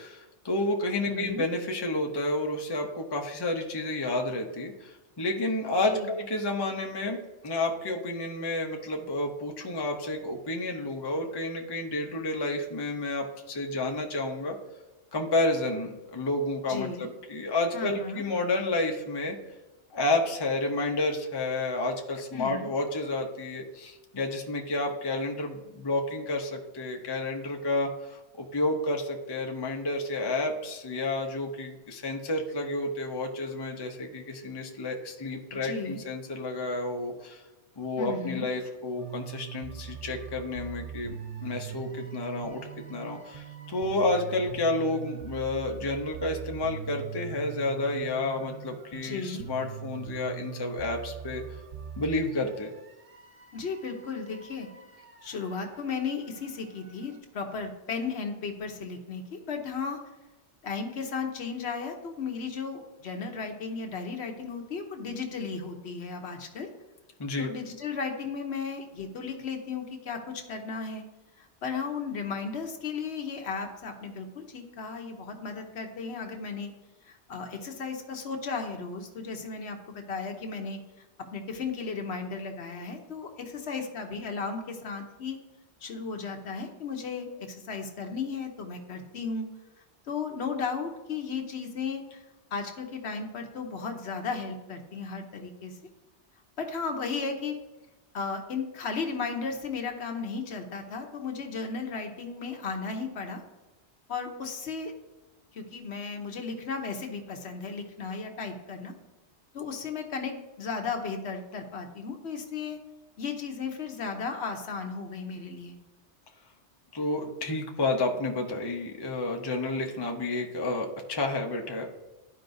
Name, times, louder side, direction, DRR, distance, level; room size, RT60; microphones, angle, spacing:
voice 1, 0.0-14.5 15.1-19.4 19.9-37.4 37.8-42.6 42.9-51.4 52.0-52.7 67.2-67.5 116.9-121.9, left 2 dB, 25° left, 2 dB, 0.7 m, -30 dB
voice 2, 1.0-1.4 5.9-6.1 16.7-17.1 17.7-18.3 22.3-22.7 35.5-36.0 38.0-38.5 49.0-49.5 53.5-54.7 55.2-60.0 60.6-66.7 67.4-71.0 71.4-76.7 77.1-81.0 81.3-85.4 85.8-89.4 90.1-92.2 92.5-95.8 96.6-97.6 98.1-103.4 104.1-104.9 105.5-108.9 109.5-112.8 113.2-115.8, left 5 dB, 70° left, 4 dB, 1.1 m, -35 dB
sound 1, 39.0-57.2, right 9 dB, 40° right, 0.6 m, -42 dB
12.5 x 4.7 x 2.6 m, 1.0 s
omnidirectional pair, 1.2 m